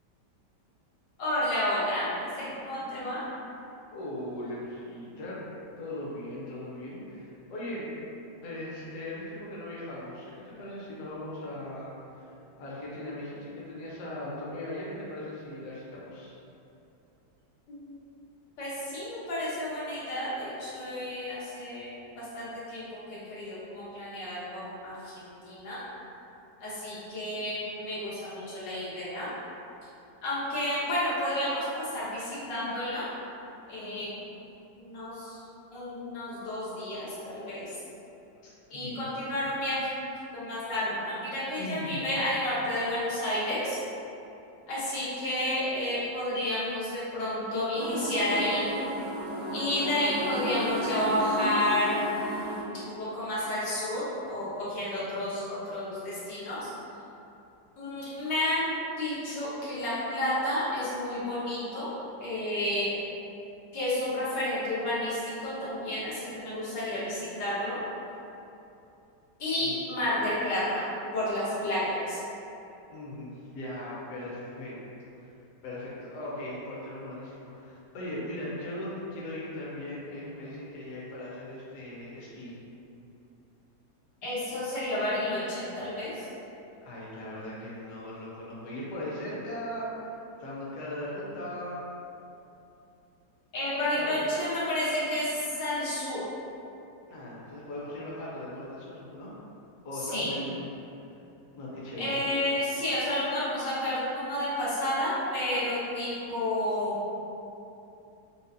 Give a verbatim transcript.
Hola, hola, no sé cómo te va. Hola, amiguita. Todo bien, todo bien. Oye, este, hace tiempo que no viajamos. ¿Qué te parece si nos vamos a Argentina? Me dijiste que tenías a tu amiga allá. ¿Qué te parece si la visitamos? Pues sí, me parece buena idea. De hecho, eh, hace bastante tiempo que he querido como planear algo a Argentina, así que me gusta mucho la idea. Aunque, bueno, podríamos pasar visitándola eh, unos, unos dos días, tal vez, y Ujú. continuar un viaje un poquito más largo, ¿no? Mira que ella vive al norte de Buenos Aires. Así que eh, podríamos de pronto iniciar ahí y de ahí podríamos ya bajar un poco más al sur o cogiendo otros, otros destinos. Mm, me han dicho que La Plata es muy bonito, eh, que es un referente urbanístico también, así que me gustaría visitarlo. Y Mar del Plata por las playas. Mm, ya, perfecto. Perfecto. Ok, por el tema urbanístico. Oye, mira, yo donde quiero ir también es, me dicen que allá hay para hacer este esquí. Eso sería Bariloche, tal vez. Ay, la verdad que no lo conozco. ¿Ir por ahí cerca? ¿Está más cara la ruta? En ¿Cómo? Bariloche me parece que es al sur. Ah, entonces podemos ir bajando del norte a sur, ¿no? O está muy Sí. lejos. No, qué chévere. Eh, sí, o sea, lo podemos sacar como de pasada, pero tipo,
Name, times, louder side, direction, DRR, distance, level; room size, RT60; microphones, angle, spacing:
voice 1, 1.2-2.1 2.4-3.2 17.7-18.0 18.6-25.8 26.6-29.3 30.2-33.1 33.7-34.1 34.7-35.4 35.7-37.8 38.7-40.0 40.3-43.8 44.7-48.7 49.5-52.0 52.3-56.7 57.8-58.7 59.0-61.9 62.2-63.0 63.7-67.8 69.4-72.2 84.2-86.3 93.5-96.2 99.9-100.3 102.0-107.1, left 1 dB, 90° left, -11 dB, 1.8 m, -31 dB
voice 2, 3.9-5.4 5.8-7.9 8.4-12.3 12.6-16.3 38.4-39.1 41.6-42.0 69.6-69.8 72.9-74.7 75.6-82.6 86.8-91.8 93.9-94.2 97.1-99.3 99.8-100.5 101.5-102.2, left 1 dB, 60° left, -6 dB, 1.0 m, -38 dB
sound 1, 47.8-52.6, equal, 75° right, 1.0 m, -33 dB
5.4 x 2.0 x 2.5 m, 2.8 s
omnidirectional pair, 1.9 m